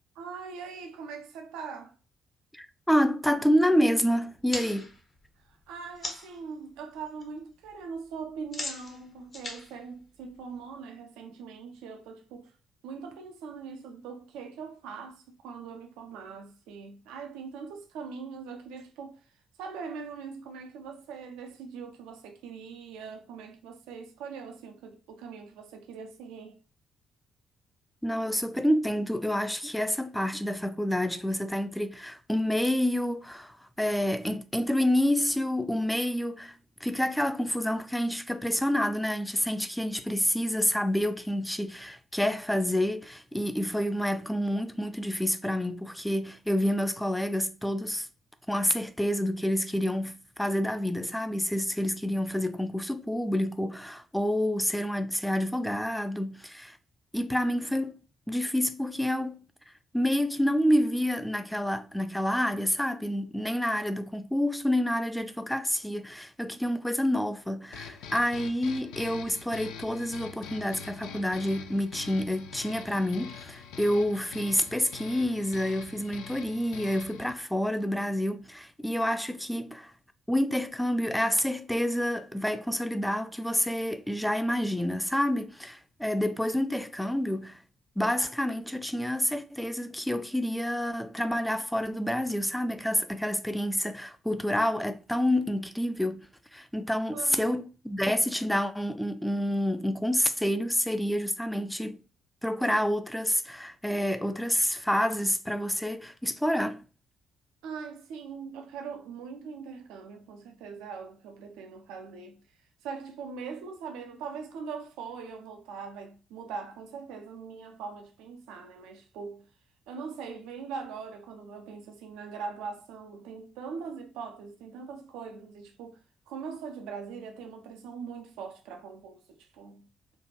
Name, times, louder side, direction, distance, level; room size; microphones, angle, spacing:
voice 1, 0.2-1.9 5.7-12.5 12.8-19.2 19.6-26.6 97.1-97.6 107.6-112.4 112.8-119.5 119.9-126.0 126.3-129.9, right 5 dB, 65° right, 0.5 m, -41 dB
voice 2, 2.5-4.9 28.0-36.6 36.8-48.1 48.5-56.8 57.1-58.0 58.3-59.4 59.9-79.9 80.3-87.6 88.0-96.3 96.5-102.0 102.4-106.8, equal, 5° left, 0.5 m, -28 dB
sound 1, 4.3-6.4 6.8-7.3 7.5-10.8, left 2 dB, 40° left, 1.1 m, -40 dB
sound 2, 67.7-77.3, left 8 dB, 65° left, 0.4 m, -44 dB
4.5 x 2.5 x 2.8 m
figure-of-eight pair, 40°, 0 cm